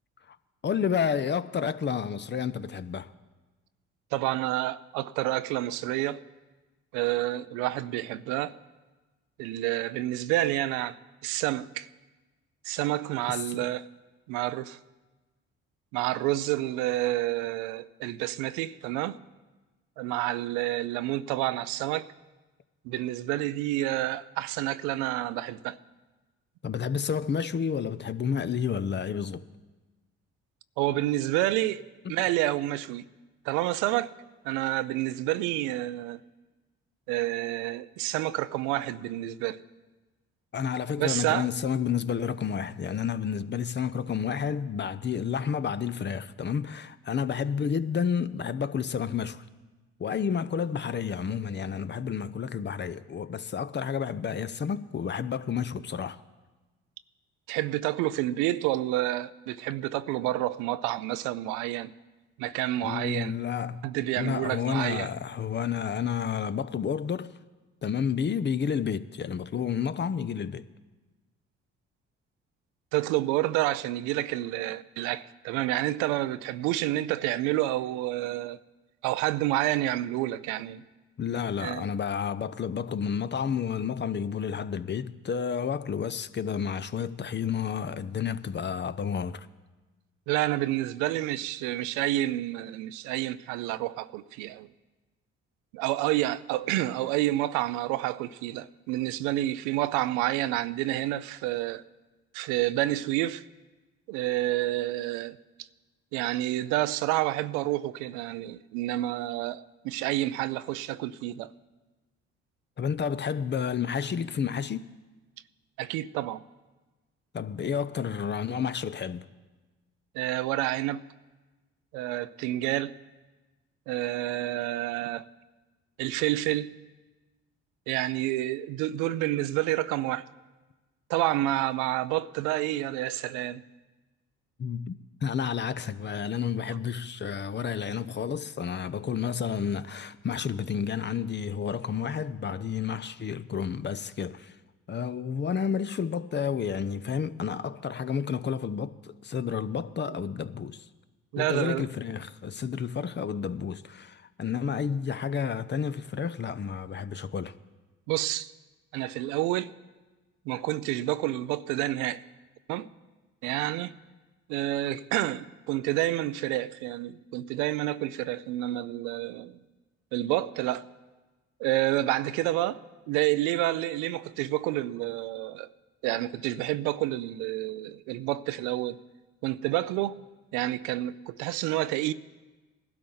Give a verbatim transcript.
قول لي بقى ايه اكتر اكلة مصرية انت بتحبها؟ طبعا. أكتر أكلة مصرية آه، الواحد بيحبها. ال- بالنسبة لي أنا يعني السمك. السمك مع ال الس... مع الرز مع الرز ال- البسمتي، تمام، مع ال- الليمون طبعا على السمك. بالنسبة لي دي آه، أحسن أكلة أنا بحبها. طب بتحب السمك مشوي ولا بتحبه مقلي ولا ايه بالظبط؟ هو بالنسبة لي مقلي أو مشوي، طالما سمك. أنا بالنسبة لي آه، آه، السمك رقم واحد بالنسبة لي. انا على فكرة انا بس كمان السمك بالنسبة لي رقم واحد، يعني انا بالنسبة لي السمك رقم واحد، بعديه اللحمة، بعديه الفراخ. تمام. انا بحب جدا بحب اكل السمك مشوي واي مأكولات بحرية عموما، يعني انا بحب المأكولات البحرية و- بس اكتر حاجة بحبها هي السمك، وبحب اكله مشوي بصراحة. تحب تاكله في البيت ولا بتحب تاكله بره في مطعم مثلا معين، مكان معين، لا حد بيعمله لا، لك هو انا معين؟ هو انا انا بطلب اوردر. تمام، بيه بيجي لي البيت، يعني بطلبه من المطعم يجي لي البيت. تطلب اوردر عشان يجي لك ال- الاكل، تمام. يعني انت ما بتحبوش ان انت تعمله او او حد معين يعمله لك يعني. لا لا، انا آه، ب- بطلب بطلب من المطعم والمطعم بيجيبوا لي لحد البيت، آه، واكله بس كده مع شوية طحينة الدنيا بتبقى دمار. لا، انا بالنسبه لي مش مش اي مش اي محل اروح اكل فيه، او او اي او, أو اي مطعم اروح اكل فيه. لا، بالنسبه لي في مطعم معين عندنا هنا في في بني سويف. آه، يعني ده الصراحة بحب أروحه كده يعني، إنما مش أي محل أخش أكل فيه ده. طب انت بتحب المحاشي؟ ليك في المحاشي؟ أكيد طبعا. طب ايه اكتر نوع محشي بتحب؟ آه، ورق عنب، آه، بتنجال، آه، الفلفل، يعني د- دول بالنسبة لي رقم واحد. طبعا مع مع بط بقى، إيه يا سلام. مم. انا على عكسك بقى، يعني انا ما بحبش آه، ورق العنب خالص. انا باكل مثلا محشي البتنجان، عندي هو رقم واحد، بعديه محشي الكرنب، بس كده. آه، وانا ماليش في البط قوي، يعني فاهم، انا اكتر حاجه ممكن اكلها في البط صدر البطه او الدبوس، لا لا وكذلك لا. الفراخ صدر الفرخه او الدبوس. انما اي حاجه تانية في الفراخ لا، ما بحبش اكلها. بص، أنا في الأول ما كنتش باكل البط ده نهائي، تمام. يعني آه، كنت دايما فراخ، يعني كنت دايما اكل فراخ، انما ال- البط لا. آه، بعد كده بقى، لا- ليه بقى ليه, ليه ما كنتش باكل ال- يعني ما كنتش بحب اكل ال- البط في الاول. كنت باكله يعني، كان كنت حاسس ان هو تقيل.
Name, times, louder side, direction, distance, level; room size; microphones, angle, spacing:
voice 1, 0.6-3.1 13.3-13.7 26.6-29.4 40.5-49.5 50.0-56.2 62.8-63.9 64.2-67.4 67.8-70.7 81.2-89.5 112.8-114.9 117.3-119.3 134.6-135.0 135.2-144.5 144.9-150.9 151.4-157.5, left 7 dB, 35° left, 0.7 m, -30 dB
voice 2, 4.1-6.2 6.9-8.6 9.4-11.0 11.2-11.9 12.6-13.9 14.3-14.8 15.9-19.2 20.0-22.1 22.8-25.8 30.8-31.8 32.1-33.0 33.4-34.1 34.4-36.2 37.1-39.6 41.0-41.5 57.5-61.9 62.4-63.3 63.8-65.1 72.9-78.6 79.0-80.8 81.6-81.9 90.3-94.7 95.7-101.8 102.3-103.4 104.1-105.7 106.1-111.5 115.8-116.4 120.1-121.0 121.9-122.9 123.9-125.3 126.0-126.8 127.9-130.3 131.1-133.6 151.3-151.9 158.1-158.5 158.9-159.7 160.5-162.2 162.7-162.9 163.4-163.9 164.5-169.6 170.1-170.9 171.6-172.8 173.1-175.7 176.0-179.0 179.4-180.2 180.5-182.1, right 16 dB, 85° right, 0.5 m, -29 dB
19.5 x 12.0 x 4.0 m
hypercardioid pair, 55°, 30 cm